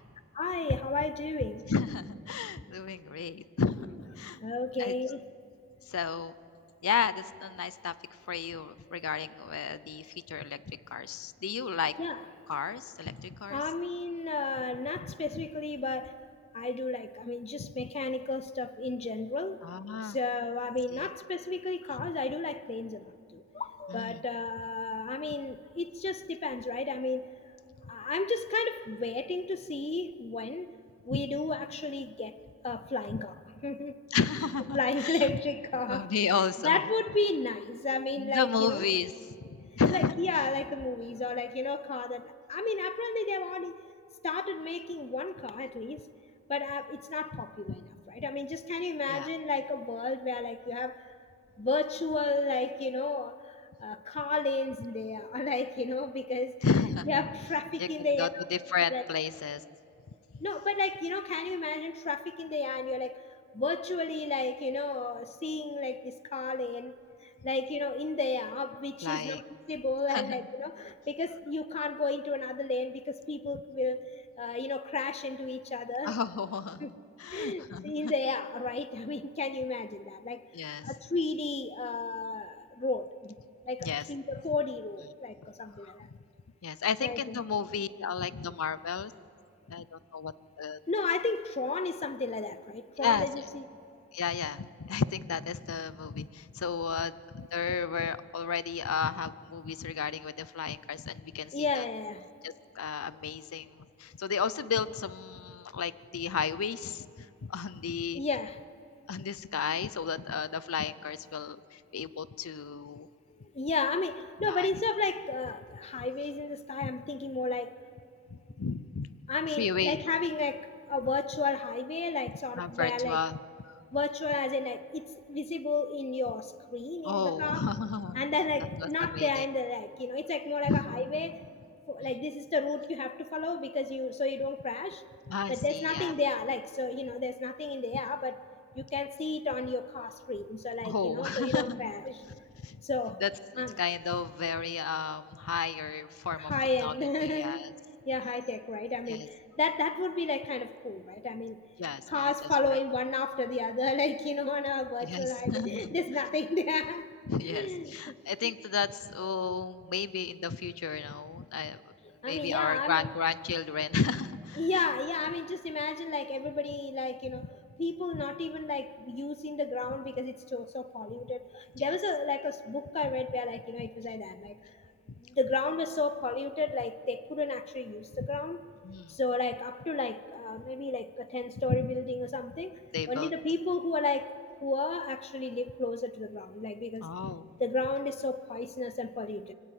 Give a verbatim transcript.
Hi, how are you doing? Doing great. It's, Okay. so, yeah, that's a nice topic for you regarding uh, the future electric cars. Do you like Yeah. cars, electric I cars? mean, uh, not specifically, but I do like, I mean, just mechanical stuff in general. Ah, So, I mean, see. not specifically cars, I do like planes a lot too. But, Mm, uh, I mean, it just depends, right? I mean, I'm just kind of waiting to see when we do actually get a flying car. A flying electric car. Me also. That would be nice. I mean, The like, you know, movies. like yeah, like the movies, or like, you know, car that, I mean, apparently they've already started making one car at least, but uh, it's not popular enough, right? I mean, just can you Yeah. imagine like a world where like you have virtual, like, you know, uh, car lanes there, or like, you know, because you have traffic You in can go there, to different like, places. no, but like, you know, can you imagine traffic in the air and you're like virtually, like, you know, seeing like this car lane, like, you know, in the air, which is not Like, visible, and like, you know, because you can't go into another lane because people will, uh, you know, crash into each other. oh, In the air, right? I mean, can you imagine that? Like a yes. three D uh, road, like a Yes. three D, four D road, like, or something like that. Yes. I think Like, in the movie, uh, like the Marvels, I don't know what the. no, I think Tron is something like that, right? Tron, Yes. did you see? Yeah, yeah. I think that is the movie. So uh, there were already uh have movies regarding with the flying cars, and we can see Yeah, that yeah, it's just uh, amazing. So they also built some like the highways on the yeah. on the sky, so that uh, the flying cars will be able to Yeah, I mean, no, but fly. instead of like uh, highways in the sky, I'm thinking more like, I mean, like Freeways, having like a virtual highway, like sort uh, of where like virtual. virtual as in like it's visible in your screen in the Oh, car, and then that like was not there amazing. in the, like, you know, it's like more like a highway, for, like this is the route you have to follow because you, so you don't crash, I but there's see. Yeah. nothing there, like, so, you know, there's nothing in there, but you can see it on your car screen, so like, you Oh. know, so you don't crash. So That's um kind of very um higher form of high end. technology. Yes. Yeah, high tech, right? I mean, Yes. that that would be like kind of cool, right? I mean, Yes, yes, cars that's right. following one after the other, like, you know, on a virtual Yes. highway. There's nothing there. Yes. I think that's oh maybe in the future, you know, I, I mean, maybe yeah, our I grand mean, grandchildren. yeah, yeah. I mean, just imagine like everybody, like, you know, people not even like using the ground because it's so so polluted. There was Yes. a like a s- book I read where, like, you know, it was like that, like the ground was so polluted, like they couldn't actually use the ground. Mm. So like up to like uh, maybe like a ten story building or something, They only built. the people who are like poor actually live closer to the ground, like because Oh. the ground is so poisonous and polluted.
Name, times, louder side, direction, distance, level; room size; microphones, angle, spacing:
voice 1, 0.3-1.6 4.4-5.2 12.0-12.2 13.5-16.2 16.5-19.6 20.0-27.3 27.9-30.7 31.1-32.4 32.6-33.3 33.6-33.9 34.7-36.1 36.6-38.8 39.9-43.8 44.2-46.1 46.5-51.0 51.6-56.6 57.1-58.4 58.9-59.0 60.4-63.2 63.5-66.9 67.2-69.4 69.7-74.1 74.4-76.2 76.8-76.9 77.3-83.3 83.7-86.1 87.0-87.4 90.9-93.6 101.5-102.2 108.1-108.6 113.5-117.7 119.3-123.2 123.9-127.7 128.1-131.4 131.9-135.0 135.5-138.4 138.8-142.2 142.8-143.2 143.6-143.7 146.4-147.7 148.1-151.6 152.1-157.1 157.4-158.1 158.4-158.5 162.2-163.0 164.6-167.4 167.8-174.6 175.3-178.6 179.1-182.7 183.1-187.1 187.6-189.5, left 3 dB, 30° left, 0.5 m, -32 dB
voice 2, 1.7-4.4 4.8-4.9 5.9-6.3 6.8-7.9 8.3-11.9 12.5-13.6 15.0-15.4 17.6-17.7 19.6-20.2 20.9-21.1 22.0-22.1 23.9-24.2 31.1-31.3 33.1-33.2 34.1-35.4 35.9-36.8 38.2-39.1 39.4-40.1 47.7-47.8 49.1-49.3 56.6-57.1 57.8-57.9 58.2-59.6 60.3-60.4 69.0-69.4 70.1-70.4 76.0-76.9 77.2-78.1 80.5-80.9 83.8-84.0 84.3-84.4 85.8-86.2 86.6-89.1 89.7-90.8 93.0-93.3 94.1-101.9 102.4-108.2 109.1-113.1 114.4-114.7 116.0-116.1 118.6-119.1 119.6-120.0 122.5-123.7 127.0-128.3 128.6-129.5 130.6-130.9 132.0-132.1 135.3-136.1 138.8-138.9 140.8-141.9 142.6-142.8 143.2-147.7 149.1-149.3 151.8-152.8 155.0-156.0 157.3-161.8 162.3-164.8 167.3-167.5 168.1-168.2 171.8-171.9 173.0-173.1 178.2-178.3 178.8-179.2 181.7-181.9 182.9-183.3 187.0-187.5, left 6 dB, 85° left, 0.6 m, -33 dB
24.5 x 17.0 x 7.6 m
head